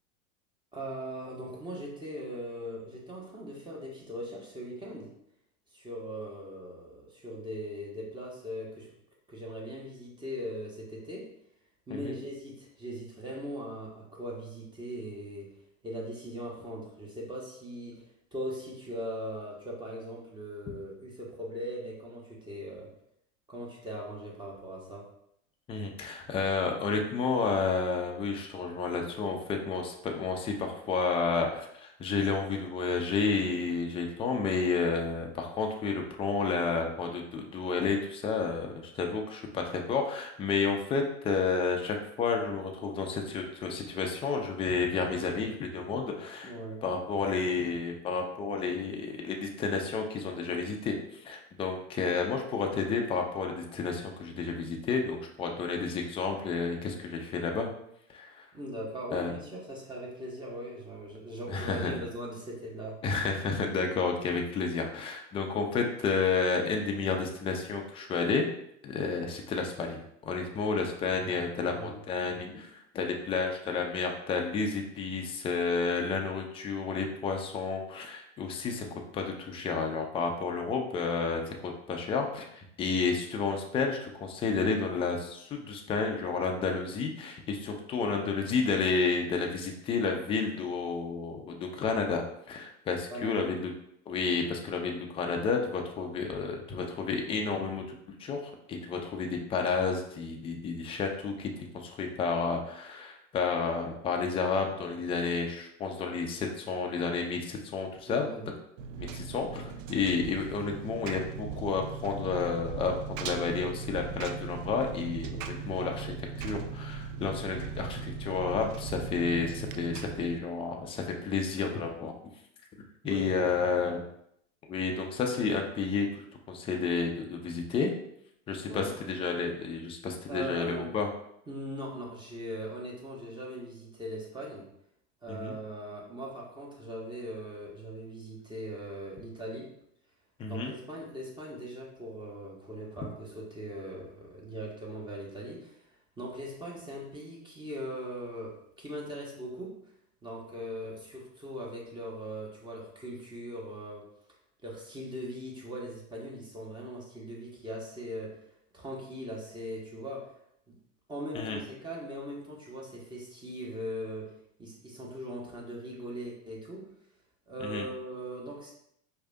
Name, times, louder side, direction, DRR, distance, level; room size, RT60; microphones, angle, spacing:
voice 1, 0.7-5.1 5.7-9.0 9.3-11.3 11.9-15.5 15.8-22.9 23.5-25.1 46.4-46.8 58.5-63.0 71.7-72.0 88.0-88.4 93.1-93.4 108.1-108.5 123.0-124.0 128.7-129.0 130.3-130.9 131.5-134.7 135.2-139.7 140.5-149.8 150.2-154.1 154.6-158.5 158.7-160.3 160.7-160.8 161.1-166.9 167.5-168.7, equal, 10° right, -2 dB, 0.8 m, -40 dB
voice 2, 25.7-46.5 46.8-57.7 58.1-58.5 59.1-59.3 61.5-62.0 63.0-68.5 68.8-93.7 94.1-97.9 98.2-108.3 109.0-122.1 123.0-124.0 124.7-127.9 128.5-131.1 135.3-135.6 140.4-140.7 161.3-161.6 167.6-167.9, left 4 dB, 15° left, 2 dB, 0.3 m, -31 dB
Engine, 108.8-120.4, right 5 dB, 70° right, 0.5 m, -39 dB
4.7 x 2.6 x 2.2 m, 0.74 s
hypercardioid pair, 105°, 39 cm